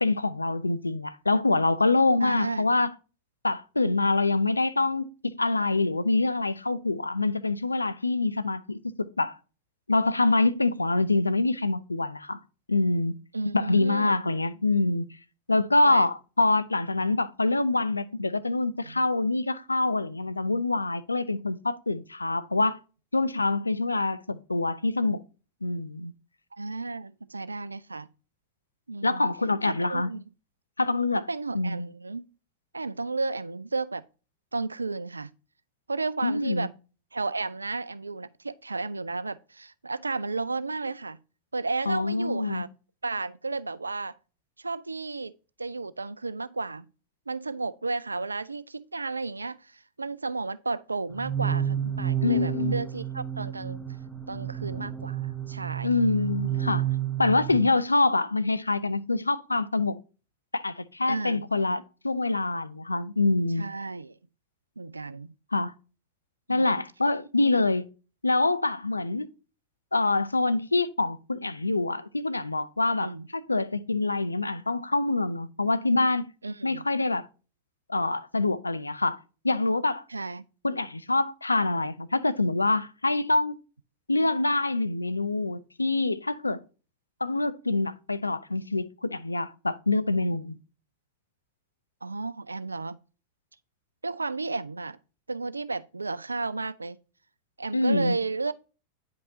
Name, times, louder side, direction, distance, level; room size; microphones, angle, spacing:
voice 1, 0.0-2.9 3.4-9.4 9.9-12.4 12.7-13.2 13.5-15.1 15.5-22.8 23.1-25.2 25.6-26.1 29.0-30.1 30.8-31.2 31.5-31.9 36.2-36.7 41.9-42.6 52.2-52.8 55.8-56.8 57.2-60.0 60.5-63.7 65.5-65.7 66.5-67.9 68.2-69.3 69.9-76.3 76.6-77.3 77.9-79.2 79.4-80.0 80.6-83.5 84.1-86.6 87.2-90.6 97.7-98.2, left 2 dB, 80° left, 0.4 m, -25 dB
voice 2, 2.2-2.7 13.3-14.2 15.8-16.1 18.8-19.0 26.5-28.1 28.9-29.2 29.7-30.2 31.3-32.2 32.7-34.0 34.5-35.3 35.9-36.7 37.1-41.2 41.5-42.7 43.0-44.1 44.6-45.3 45.6-46.9 47.3-53.8 54.3-55.9 56.4-56.7 61.1-61.4 63.6-64.2 64.8-65.3 66.5-66.8 73.0-73.3 76.4-76.8 80.1-80.4 92.0-93.0 94.0-95.0 95.3-97.0 97.6-98.5, right 3 dB, 80° right, 0.3 m, -33 dB
sound 1, 51.1-57.7, right 9 dB, 10° right, 1.3 m, -30 dB
9.3 x 5.3 x 2.7 m
figure-of-eight pair, 90°, 0 cm